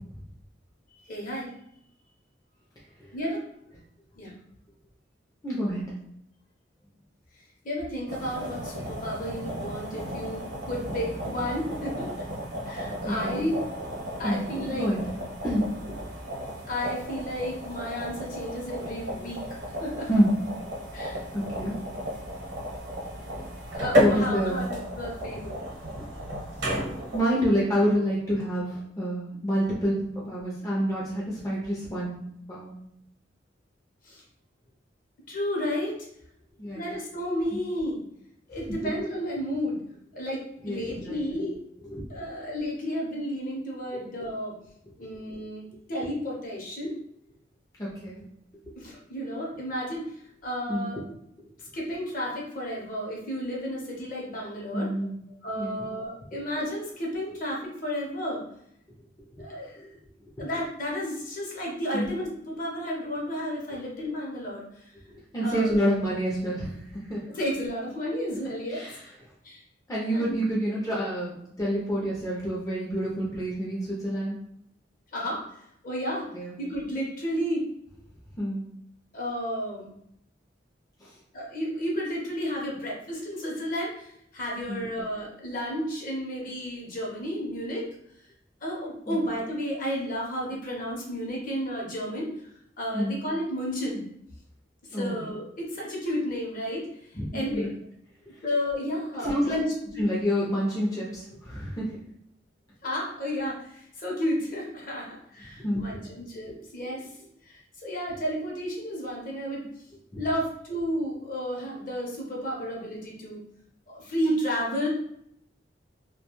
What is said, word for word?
Hey, hi. You ever, yeah. Go ahead. You ever think about what superpower you want if you could pick one? I, I feel Go like ahead. I feel like my answer changes every week. Hmm. Okay. Uh, What is how, how the does it work for you? mine too? Like I would like to have uh, multiple powers. I'm not satisfied with just one power. True, right? That is Yes. so me. It depends on my mood. Like Yes, exactly. lately, uh, lately I've been leaning toward uh, mm, teleportation. Okay. You know, imagine uh, Mm. skipping traffic forever. If you live in a city like Bangalore, Mm-hmm. Yeah. uh, imagine skipping traffic forever. Uh, that that is just like the ultimate superpower I would want to have if I lived in Bangalore. And saves a Um, lot of money as well. saves a lot of money as well. Yes. And you could you could you know tra- uh, teleport yourself to a very beautiful place, maybe in Switzerland. Uh-huh. Oh yeah, Yeah. you could literally Hmm. um uh, you, you could literally have your breakfast in Switzerland, have your Hmm. uh, lunch in maybe Germany, Munich. Oh, oh, Yeah. by the way, I love how they pronounce Munich in uh, German. Uh, they Hmm. call it München. Oh, okay. So it's such a cute name, right? Anyway, Yeah. so yeah, Sounds like lunch. munching, like you're munching chips. Ah, oh yeah, so cute. Hmm. Munching chips, yes. So yeah, teleportation is one thing I would love to uh, have the superpower ability to uh, free travel.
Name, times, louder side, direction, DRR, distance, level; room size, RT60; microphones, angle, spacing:
voice 1, 0.9-1.5 3.1-3.4 4.2-4.3 7.6-12.1 12.6-13.5 14.2-14.9 16.7-19.4 19.8-20.1 20.9-21.3 23.7-25.6 34.1-34.2 35.3-36.0 36.7-38.0 38.5-39.8 40.1-41.6 42.1-44.5 45.0-46.9 48.8-50.1 50.4-51.0 51.7-54.9 55.4-58.4 59.4-59.9 60.4-64.6 65.4-65.8 67.3-68.8 69.4-69.6 70.1-70.4 75.1-75.4 75.8-76.3 76.6-77.6 79.1-79.9 81.3-87.8 88.6-92.3 92.8-94.1 94.9-96.8 97.3-97.7 98.4-99.6 102.8-107.0 107.5-109.6 110.2-113.4 113.9-114.9, equal, 50° left, -2 dB, 0.7 m, -32 dB
voice 2, 5.4-5.8 13.1-13.4 14.2-14.4 14.7-15.0 15.4-16.0 20.1-20.3 21.3-21.7 23.9-24.6 27.1-32.1 32.5-32.7 36.6-36.8 37.5-37.6 38.8-38.9 40.6-41.4 41.8-42.0 47.8-48.2 50.7-50.9 54.7-55.1 55.6-55.8 61.9-62.1 65.3-66.7 67.1-67.2 68.7-69.0 69.9-74.4 76.3-76.6 78.4-78.6 81.0-81.1 84.7-84.9 89.1-89.2 92.9-93.2 94.9-95.2 97.1-97.7 99.2-99.6 100.0-101.9 105.6-105.9 106.5-106.6 110.1-110.2, equal, 20° left, -6 dB, 0.4 m, -28 dB
sound 1, 8.1-27.2, equal, 70° right, 0.8 m, -33 dB
2.3 x 2.2 x 2.9 m, 0.74 s
head